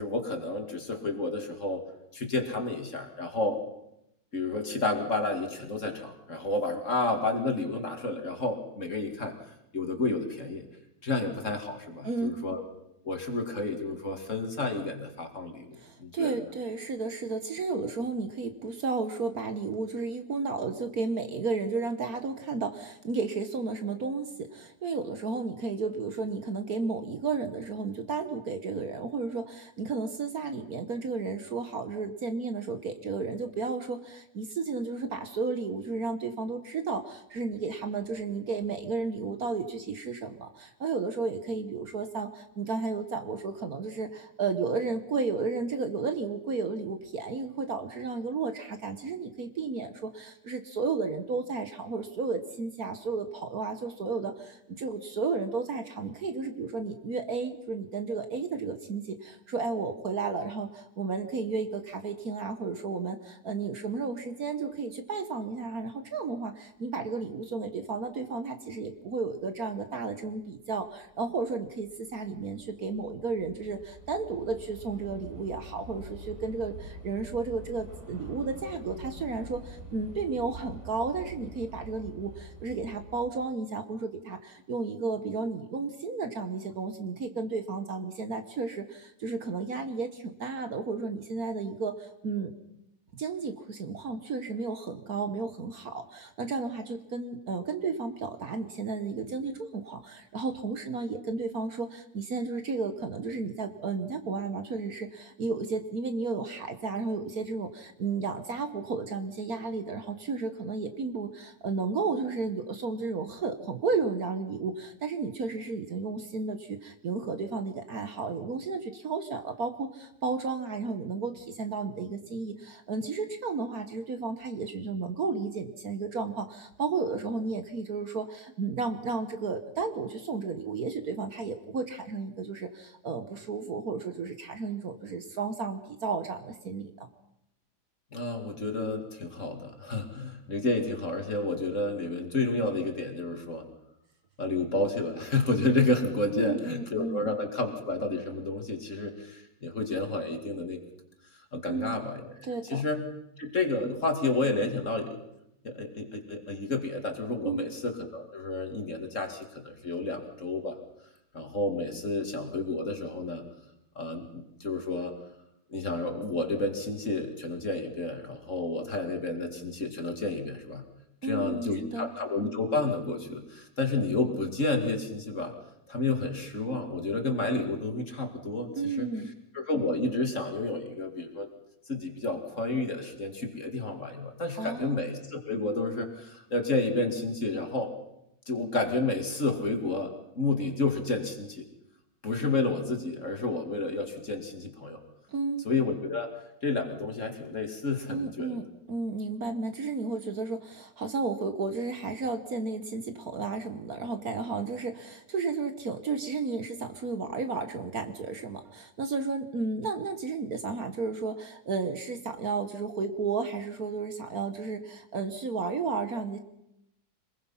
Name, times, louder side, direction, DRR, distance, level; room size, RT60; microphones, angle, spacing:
voice 1, 0.0-1.8 2.1-3.6 4.3-9.3 9.7-10.6 11.0-12.6 13.0-16.4 138.1-143.7 144.4-150.8 151.5-152.2 152.6-153.0 153.4-155.2 155.6-160.8 161.3-163.5 164.0-165.1 165.7-170.8 171.2-175.5 175.9-179.1 179.5-181.5 181.9-187.9 188.5-191.6 192.2-195.0 195.6-196.3 196.6-198.7, left 2 dB, 40° left, 4 dB, 2.6 m, -30 dB
voice 2, 12.0-12.5 15.7-92.5 93.1-137.1 146.3-147.3 151.7-152.0 152.4-152.8 157.4-157.7 171.2-172.1 178.8-179.3 184.6-185.0 195.3-195.7 198.1-216.4, right 4 dB, 55° right, 9 dB, 1.6 m, -33 dB
Train / Subway metro underground, 69.3-69.4 70.2-70.5 70.7-83.3, right 1 dB, 35° right, 4.3 m, -46 dB
26.5 x 20.5 x 5.7 m, 0.80 s
omnidirectional pair, 2.0 m